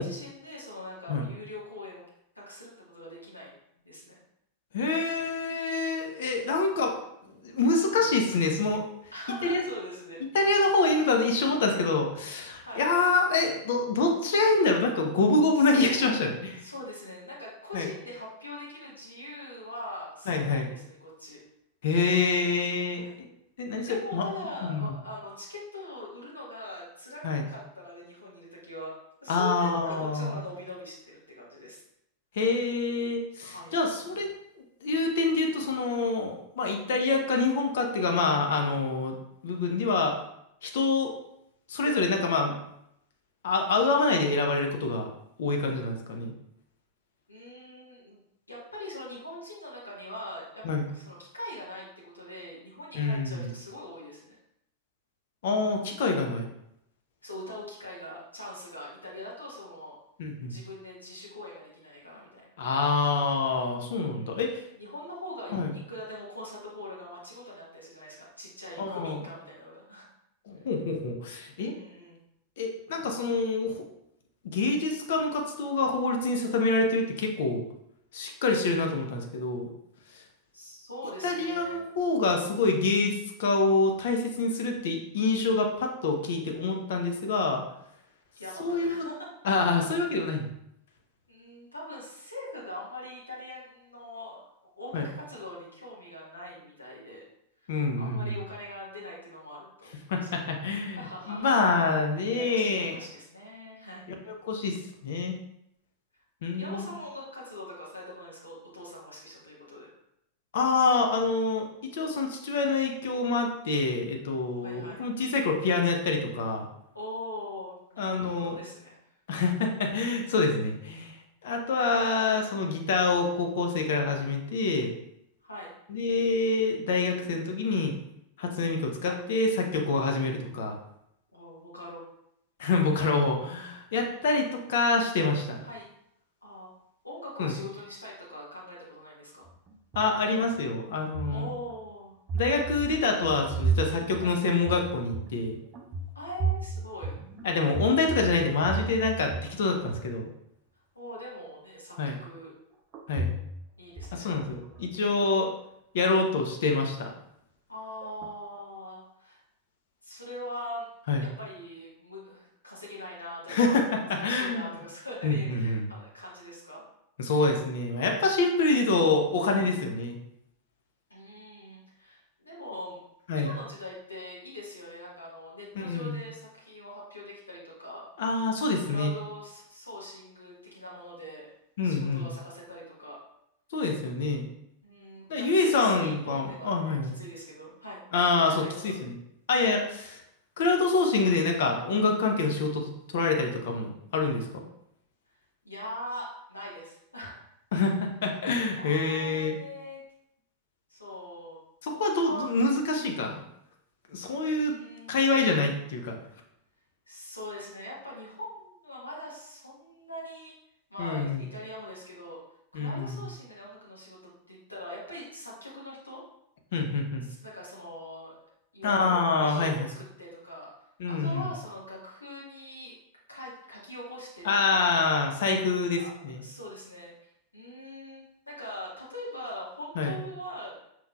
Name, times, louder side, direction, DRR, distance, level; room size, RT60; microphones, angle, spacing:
voice 1, 0.0-2.0 2.3-3.6 3.8-4.2 9.1-10.2 12.6-12.9 15.5-16.2 16.6-21.4 22.9-23.2 23.9-28.9 29.2-31.8 33.4-33.8 34.1-34.2 37.1-37.2 47.3-48.2 48.5-54.4 57.2-60.0 60.5-62.5 64.0-64.5 64.8-70.1 70.6-70.7 71.7-72.2 80.5-81.7 88.4-89.3 91.3-94.5 94.8-97.2 97.6-100.4 101.0-101.8 102.3-104.1 106.5-109.9 114.6-115.0 116.9-119.0 125.4-125.7 129.0-129.2 131.3-132.0 135.6-135.9 136.4-136.7 137.0-139.4 141.3-142.2 144.1-144.3 146.1-147.2 150.9-152.5 153.8-154.3 156.0-156.2 157.7-159.4 160.0-160.9 161.2-166.8 171.1-173.0 173.3-178.0 178.8-181.5 181.8-183.2 184.8-188.0 188.5-189.0 195.6-197.4 198.7-200.0 200.9-201.6 201.9-202.5 202.9-203.4 204.3-205.9 207.1-210.5 210.9-212.4 212.7-214.2 214.5-216.2 217.2-218.4 218.7-220.7 221.1-222.9 223.3-224.9 225.9-230.8, left 1 dB, 80° left, -4 dB, 1.1 m, -42 dB
voice 2, 4.7-6.9 7.4-8.8 9.5-9.6 10.3-16.6 17.7-17.9 20.3-20.7 21.8-23.3 23.6-24.2 24.7-24.9 27.2-27.4 29.3-30.4 32.4-34.3 34.8-39.2 39.4-40.2 40.6-41.1 41.7-42.6 43.4-45.1 45.4-46.3 50.6-50.9 52.9-53.5 55.4-56.5 60.2-60.5 62.6-64.6 65.5-65.7 68.8-69.2 70.5-71.7 72.6-73.8 74.4-77.6 78.1-79.7 81.2-87.6 88.6-89.0 89.4-90.5 94.9-95.1 97.7-98.3 100.1-103.0 104.4-104.8 105.0-105.4 106.4-106.9 110.5-116.7 118.0-118.6 119.3-121.1 121.4-124.9 125.9-127.9 128.4-130.8 132.6-135.6 137.4-137.5 139.9-141.5 142.4-145.6 147.4-150.3 152.0-152.2 153.1-153.3 154.1-155.5 155.9-157.1 161.1-161.2 163.5-164.7 165.2-165.9 167.2-170.2 173.3-173.5 175.7-176.2 178.2-179.1 181.8-182.3 183.7-184.5 185.3-187.2 188.1-189.2 189.5-190.2 190.6-194.7 197.7-199.6 201.8-203.4 204.1-204.8 205.1-206.2 211.0-211.5 212.7-213.2 216.7-217.3 218.8-219.9 221.0-221.5 224.4-226.4 230.0-230.1, left 3 dB, 60° left, 3 dB, 0.7 m, -26 dB
sound 1, 139.4-140.7 141.0-141.9 142.3-149.5 149.8-150.2 152.9-153.7 154.0-154.9 158.0-158.3 158.6-158.7, right 4 dB, 35° right, 0.6 m, -33 dB
5.4 x 3.0 x 2.4 m, 0.77 s
figure-of-eight pair, 90°, 0 cm